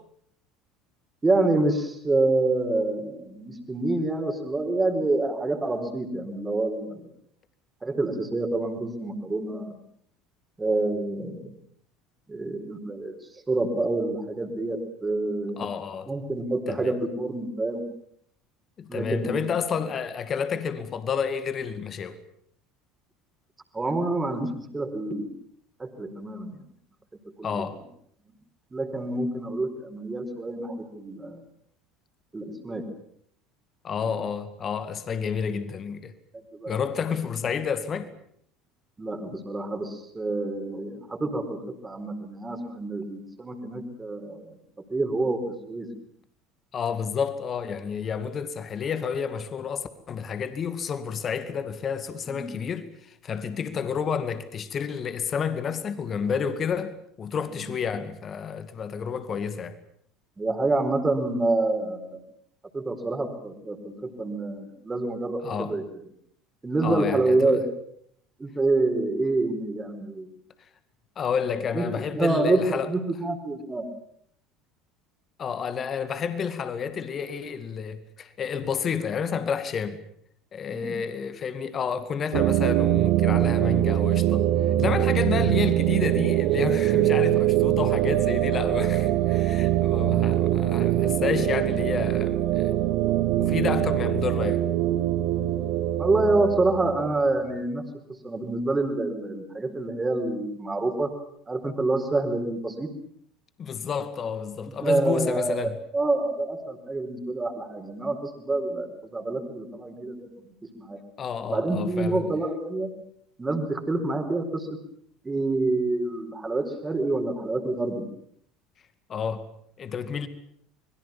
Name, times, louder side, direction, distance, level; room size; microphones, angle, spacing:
voice 1, 1.2-7.1 7.8-9.8 10.6-11.5 12.3-13.1 13.5-15.6 16.1-17.8 18.9-19.4 19.8-19.9 23.7-25.3 25.8-26.6 27.4-27.7 28.7-31.4 32.3-32.8 34.0-34.1 36.5-36.8 39.0-44.6 44.9-45.9 52.3-52.6 53.6-53.7 57.5-57.6 60.4-62.2 62.7-65.8 66.6-67.7 68.4-70.3 71.7-73.9 80.7-81.0 96.0-97.8 98.1-101.1 101.5-102.9 104.8-110.3 110.8-111.0 111.4-112.9 113.4-114.7 115.2-118.0, right 2 dB, 15° right, 4.5 m, -27 dB
voice 2, 15.6-16.1 16.7-16.9 18.8-22.2 27.4-27.8 33.8-36.1 36.7-38.1 46.7-59.8 65.4-65.8 66.8-67.6 71.2-72.9 75.4-80.0 80.5-84.5 84.8-92.7 93.3-94.6 103.6-105.8 111.2-112.3 119.1-119.5 119.8-120.3, left 6 dB, 35° left, 2.3 m, -30 dB
sound 1, 82.3-97.3, right 13 dB, 55° right, 1.3 m, -23 dB
25.5 x 22.0 x 7.3 m
figure-of-eight pair, 65°, 0 cm